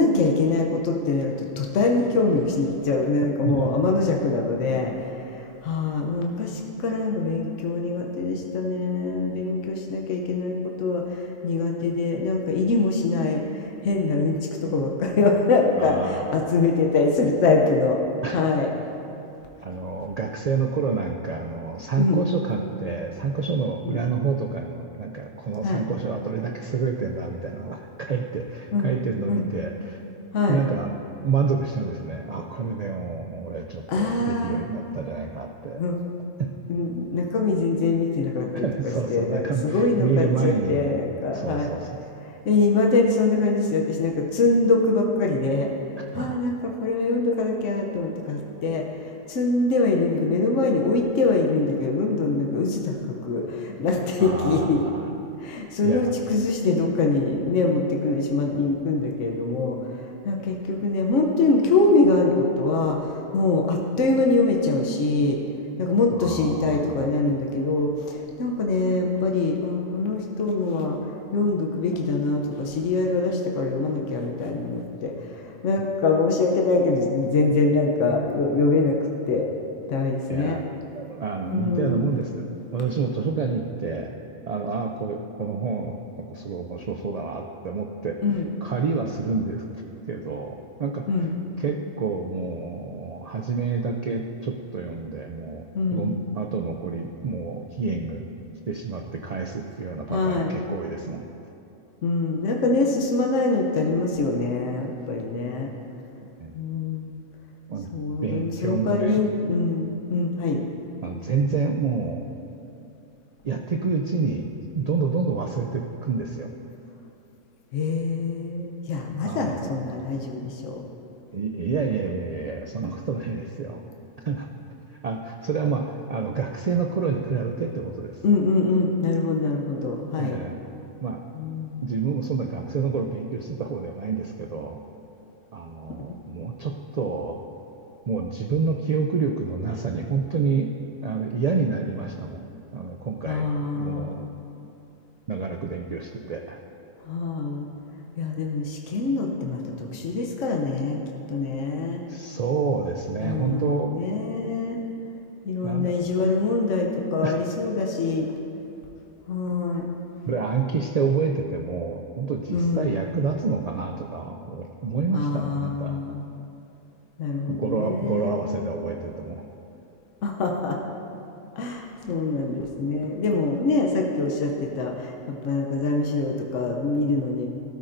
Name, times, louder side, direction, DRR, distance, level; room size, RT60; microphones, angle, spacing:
voice 1, 0.0-18.0 18.3-18.7 21.9-22.2 23.8-24.0 25.6-25.8 28.7-28.9 29.3-29.5 30.3-30.6 33.9-34.6 35.8-36.0 36.7-41.7 42.4-45.7 46.1-54.8 55.4-65.4 65.8-79.0 79.3-79.5 79.9-80.6 81.5-82.1 88.2-88.5 91.1-91.4 95.7-96.1 100.1-100.5 102.0-105.7 106.5-107.2 107.9-110.6 117.7-120.8 128.2-130.4 131.3-131.8 135.9-136.0 143.2-144.3 147.0-147.7 148.2-151.0 151.3-152.0 153.2-154.8 155.4-158.3 159.3-159.8 162.5-162.9 165.1-166.3 167.2-168.5 170.2-170.8 171.6-177.5, left 3 dB, 75° left, 1 dB, 1.1 m, -24 dB
voice 2, 15.8-16.4 18.2-18.4 19.6-30.0 30.5-30.9 31.2-35.8 36.4-36.5 38.5-41.0 41.3-41.9 46.1-46.4 54.2-55.1 55.8-56.1 66.2-67.1 80.3-80.6 81.0-82.4 82.7-84.1 84.5-88.2 88.6-89.7 90.1-91.3 91.6-95.7 95.9-98.2 98.7-101.3 106.4-106.5 107.7-107.9 108.2-109.2 111.0-112.2 113.4-114.5 114.7-116.5 119.2-119.8 121.3-123.8 124.2-124.5 125.0-128.2 130.2-130.6 131.0-131.2 131.8-134.8 135.5-137.4 138.1-140.7 141.0-142.4 142.7-143.5 143.7-144.2 145.3-146.6 152.1-153.9 155.6-156.1 157.2-157.3 160.3-166.0 167.5-169.4, right 5 dB, 90° right, 3 dB, 0.3 m, -28 dB
13.0 x 13.0 x 2.6 m, 2.8 s
omnidirectional pair, 1.3 m